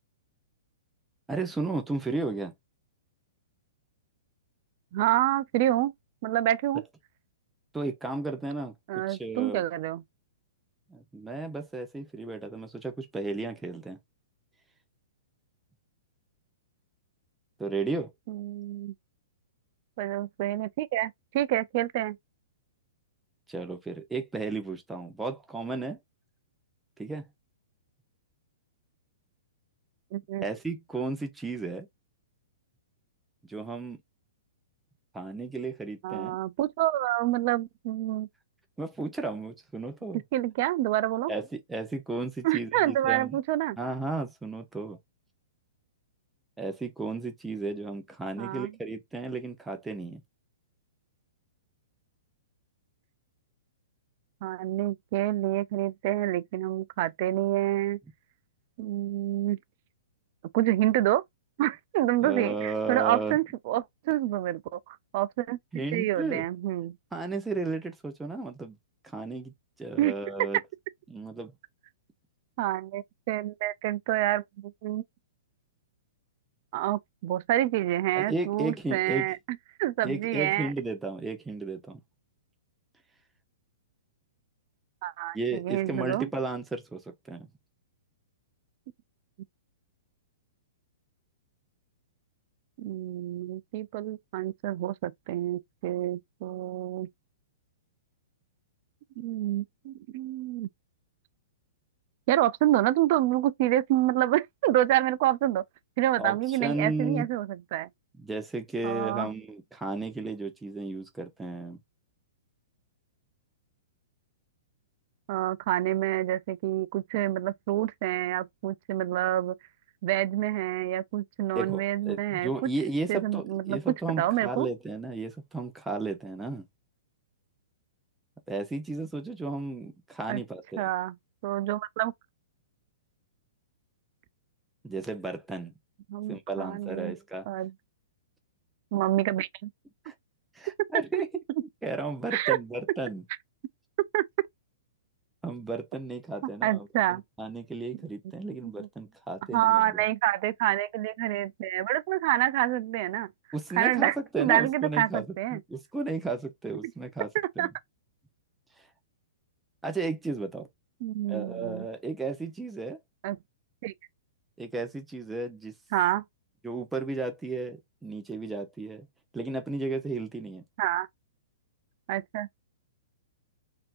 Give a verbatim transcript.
अरे सुनो, तुम फ्री हो गया? हाँ, फ्री हूँ। मतलब बैठी हूँ। तो एक काम करते हैं ना अ, कुछ तुम क्या अ, कर रहे हो? मैं बस ऐसे ही फ्री बैठा था, मैं सोचा कुछ पहेलियां खेलते हैं। तो रेडी हो? हम्म, पर सही नहीं। ठीक है, ठीक है, खेलते हैं। चलो फिर एक पहेली पूछता हूँ, बहुत कॉमन है। ठीक है। हम्म, ऐसी कौन सी चीज है जो हम खाने के लिए खरीदते हैं? हाँ, पूछो। अ, मतलब हम्म, मैं पूछ रहा हूँ, सुनो तो। इसके लिए क्या, दोबारा बोलो। ऐसी ऐसी कौन सी चीज है जिसे दोबारा हम... पूछो ना। हाँ हाँ, सुनो तो। ऐसी कौन सी चीज है जो हम खाने के लिए हाँ। खरीदते हैं लेकिन खाते नहीं है? खाने के लिए खरीदते हैं लेकिन हम खाते नहीं हैं। हम्म, कुछ हिंट दो। तुम तो सही। थोड़ा ऑप्शन ऑप्शन दो मेरे को। ऑप्शन चाहिए हिंट? होते हैं। हम्म। खाने से रिलेटेड सोचो ना, मतलब खाने की च- मतलब... खाने से रिलेटेड तो यार आ, बहुत सारी चीजें हैं, एक एक फ्रूट्स हिंट एक हैं। एक सब्जी एक हिंट है। देता हूँ, एक हिंट देता हूँ। हाँ ये ठीक है, इसके हिंट दो। मल्टीपल आंसर्स हो सकते हैं। मल्टीपल आंसर हो सकते हैं इसके तो। हम्म, यार ऑप्शन दो ना, तुम तो बिल्कुल सीरियस मतलब। दो चार मेरे को ऑप्शन दो, फिर मैं बताऊंगी कि नहीं, ऑप्शन ऐसे नहीं, ऐसे हो सकता है। जैसे कि आ, हम खाने के लिए जो चीजें यूज करते हैं। आ, खाने में जैसे कि कुछ मतलब फ्रूट्स हैं, या कुछ मतलब वेज में है, या कुछ नॉन देखो, वेज अ, में है, जो ये कुछ ये जैसे सब तो ये मतलब सब कुछ तो हम बताओ मेरे खा को। लेते हैं ना, ये सब तो हम खा लेते हैं ना। ऐसी चीजें सोचो जो हम खा नहीं पाते। अच्छा, तो जो मतलब जैसे बर्तन। हम सिंपल खा आंसर है नहीं इसका। पा। मम्मी का बेटा। अरे, कह रहा हूँ बर्तन बर्तन। हम बर्तन नहीं खाते ना, अच्छा। बर्तन खाने के लिए ही खरीदते हैं लेकिन बर्तन खाते नहीं है हाँ, लोग। नहीं खाते, खाने के लिए खरीदते हैं, बट उसमें खाना खा सकते हैं ना। उसमें खाना खा सकते हैं डाल ना, डाल के उसको तो नहीं खा खा सकते सकते, हैं। उसको नहीं खा सकते, उसमें खा सकते हैं। अच्छा एक चीज बताओ। हम्म, अ, एक ऐसी चीज है अच्छा, ठीक है। एक ऐसी चीज है जिस हाँ। जो ऊपर भी जाती है, नीचे भी जाती है, लेकिन अपनी जगह से हिलती नहीं है। हाँ। अच्छा।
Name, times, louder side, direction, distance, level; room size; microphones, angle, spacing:
voice 1, 1.3-2.5 7.7-9.6 10.9-14.0 17.6-18.1 23.5-26.0 27.0-27.3 30.4-31.9 33.5-34.0 35.1-36.4 38.8-40.2 41.3-43.4 43.8-45.0 46.6-50.2 62.2-63.4 65.7-66.5 67.1-68.8 69.0-70.6 71.1-71.5 78.1-79.3 80.0-82.0 85.3-87.5 106.2-107.3 108.2-111.8 121.5-126.7 128.5-130.9 134.8-135.7 136.3-137.5 140.0-140.1 140.5-141.3 141.8-143.2 145.4-150.0 153.5-155.2 155.5-157.3 157.6-157.7 159.8-160.7 161.3-163.0 164.6-165.7 166.6-169.1 169.3-170.6, right 3 dB, 10° right, 0.8 m, -34 dB
voice 2, 4.9-5.9 6.2-6.8 8.9-10.0 18.3-18.9 20.0-22.2 30.1-30.4 36.0-38.3 40.3-41.3 42.4-43.8 48.4-48.7 54.4-58.0 58.8-59.6 60.5-61.2 61.6-65.6 65.9-67.0 70.0-70.1 72.6-75.0 76.7-79.4 79.8-80.7 85.0-86.3 92.8-97.1 99.2-100.7 102.3-105.6 106.0-107.9 108.8-109.3 115.3-119.5 120.0-122.7 123.1-124.7 130.3-130.4 130.8-131.1 131.4-132.1 136.1-137.1 137.5-137.7 138.9-139.7 142.3-142.6 144.1-144.2 146.6-147.2 148.6-148.9 149.5-153.3 153.7-155.6 157.6-157.7 161.0-161.9 163.2-163.4 163.8-163.9 165.9-166.2 170.8-171.1 172.1-172.5, right 14 dB, 45° right, 0.3 m, -27 dB
4.1 x 2.7 x 2.4 m
figure-of-eight pair, 110°, 0 cm